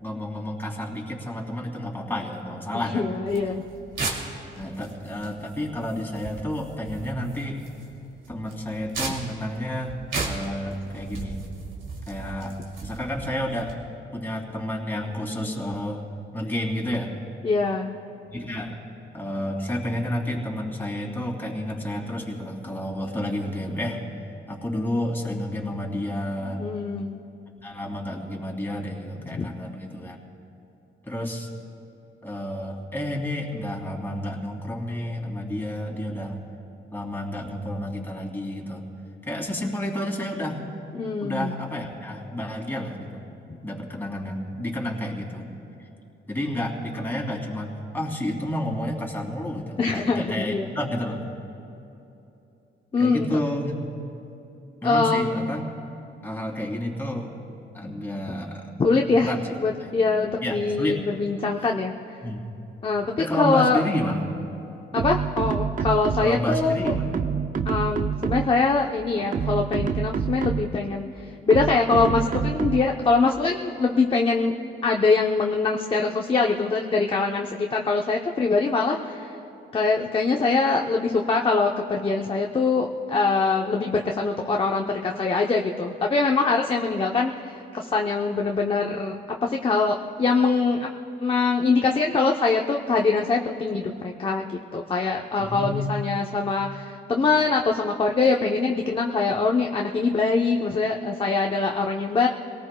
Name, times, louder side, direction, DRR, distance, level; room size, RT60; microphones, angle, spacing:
voice 1, 0.0-3.1 4.6-7.6 8.3-11.4 12.1-12.5 12.8-13.8 14.1-16.0 16.3-17.1 18.3-18.8 19.1-24.0 24.5-26.7 27.6-30.2 31.0-31.5 32.2-36.4 36.9-38.9 39.2-40.7 41.2-43.2 43.6-45.5 46.3-51.3 53.0-53.9 54.8-55.6 56.2-57.4 57.7-58.7 59.1-59.4 59.8-61.0 62.2-62.5 63.2-64.3 66.2-67.2 95.4-96.0, left 1 dB, 10° left, -1 dB, 2.7 m, -30 dB
voice 2, 2.7-3.6 17.4-17.9 26.6-27.2 29.3-29.5 40.9-41.5 49.8-50.7 52.9-53.2 54.8-55.4 58.8-61.9 62.8-63.8 64.9-66.9 67.7-71.1 71.5-74.5 74.8-79.4 79.7-90.9 91.2-94.5 94.7-102.3, left 4 dB, 30° left, 1 dB, 0.8 m, -23 dB
sound 1, 3.3-13.7, right 3 dB, 85° right, 2.6 m, -36 dB
sound 2, 65.0-66.5 66.9-68.7 69.2-70.8 71.5-73.0, right 6 dB, 45° right, 0.6 m, -27 dB
26.5 x 18.5 x 2.3 m, 2.9 s
cardioid pair, 105°, 19 cm